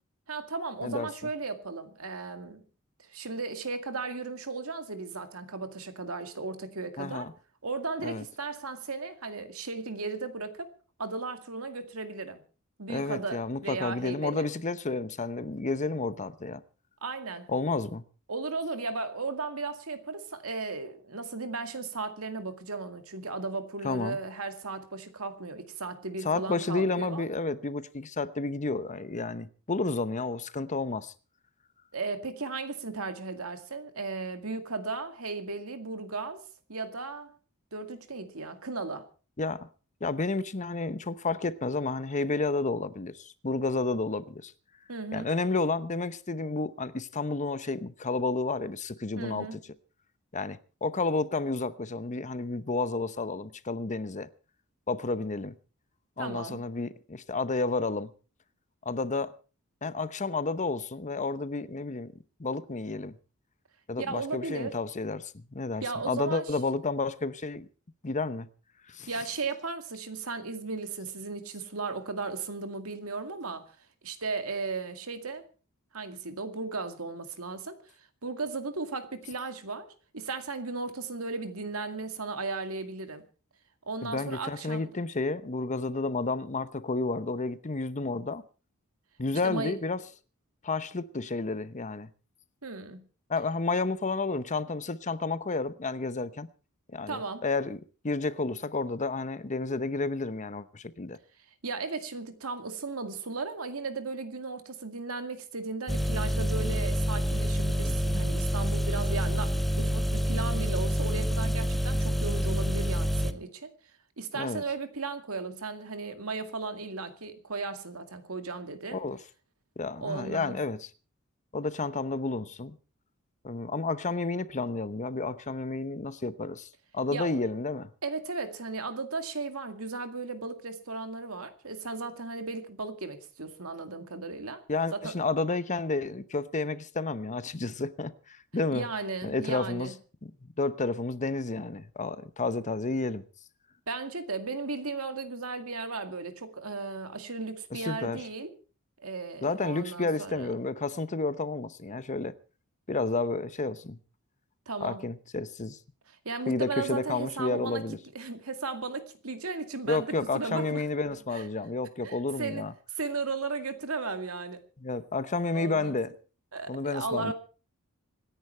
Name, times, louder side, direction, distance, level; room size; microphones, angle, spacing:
voice 1, 0.3-2.6 3.1-7.3 7.6-10.7 11.0-12.4 12.8-14.5 17.0-17.5 18.3-27.3 31.9-36.4 36.7-37.3 37.7-39.1 44.9-45.3 49.2-49.6 56.2-56.6 64.0-64.8 65.8-66.5 69.1-73.7 74.0-75.5 75.9-77.8 78.2-79.9 80.1-83.2 83.9-84.9 89.4-89.7 92.6-93.0 97.1-97.4 101.6-113.7 114.2-119.0 120.0-120.6 127.1-127.5 128.0-134.6 134.9-135.2 138.5-139.9 143.9-148.5 149.0-150.5 154.7-155.0 156.2-157.8 158.1-160.1 160.3-160.8 161.3-161.5 162.0-162.6 162.9-164.6 165.5-166.0 166.5-167.3, right 3 dB, 75° right, 2.2 m, -35 dB
voice 2, 7.0-7.3 8.0-8.2 12.9-16.6 17.5-18.0 23.8-24.2 26.2-31.1 39.4-39.7 40.0-44.5 45.1-49.6 50.3-54.3 54.9-55.6 56.2-58.1 58.8-59.3 59.8-62.1 62.4-63.1 63.9-67.7 68.0-68.5 68.9-69.1 84.0-88.4 89.2-90.0 90.6-92.1 93.3-96.5 96.9-101.2 107.9-108.0 114.3-114.6 118.9-119.2 119.8-120.9 121.5-122.8 123.4-127.9 134.7-138.9 139.2-139.9 140.4-143.2 147.7-148.2 149.4-152.3 152.9-154.0 154.8-155.8 156.5-158.0 159.9-162.7 164.8-166.1 166.7-167.3, left 3 dB, 35° left, 0.8 m, -31 dB
sound 1, 105.9-113.3, equal, ahead, 0.9 m, -27 dB
26.0 x 10.5 x 4.4 m
head